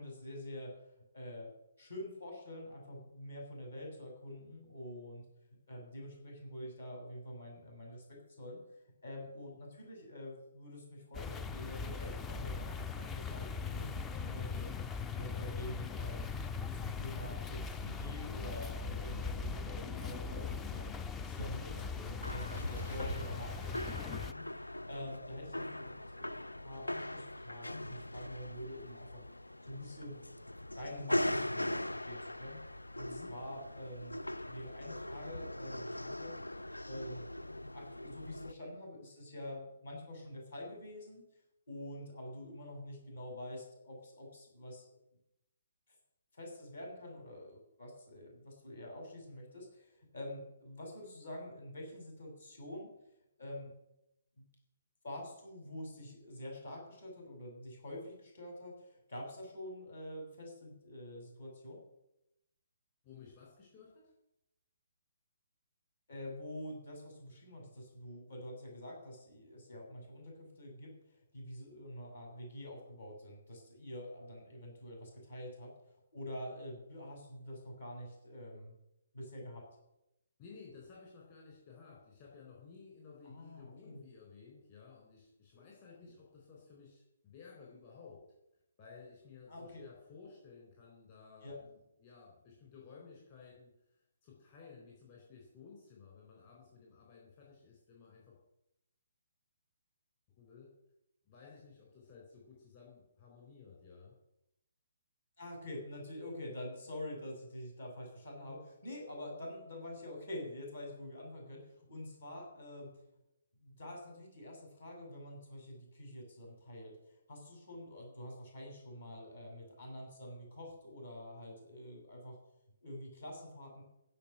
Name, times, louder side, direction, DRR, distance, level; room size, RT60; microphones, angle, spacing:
voice 1, 0.0-1.5 1.8-5.2 5.7-14.7 15.1-16.4 16.8-20.9 21.2-29.2 29.6-30.2 30.7-32.6 32.9-36.4 36.9-41.2 41.7-44.9 45.9-46.0 46.3-52.9 53.4-53.7 54.4-54.5 55.0-61.8 66.1-70.9 71.3-75.7 76.1-78.7 79.1-79.7 83.2-84.0 86.0-86.1 89.5-89.8 91.4-91.6 105.4-112.9 113.6-122.4 122.8-123.8, left 1 dB, 60° left, 0 dB, 6.6 m, -47 dB
sound 1, 11.1-24.3, left 5 dB, 10° left, 0.4 m, -40 dB
sound 2, 21.4-38.5, left 1 dB, 80° left, 0.4 m, -41 dB
voice 2, 63.0-64.1 80.4-88.2 88.5-98.4 100.4-100.7 101.3-104.2, left 5 dB, 35° left, -3 dB, 4.2 m, -56 dB
15.5 x 5.7 x 9.9 m, 0.86 s
figure-of-eight pair, 135°, 0 cm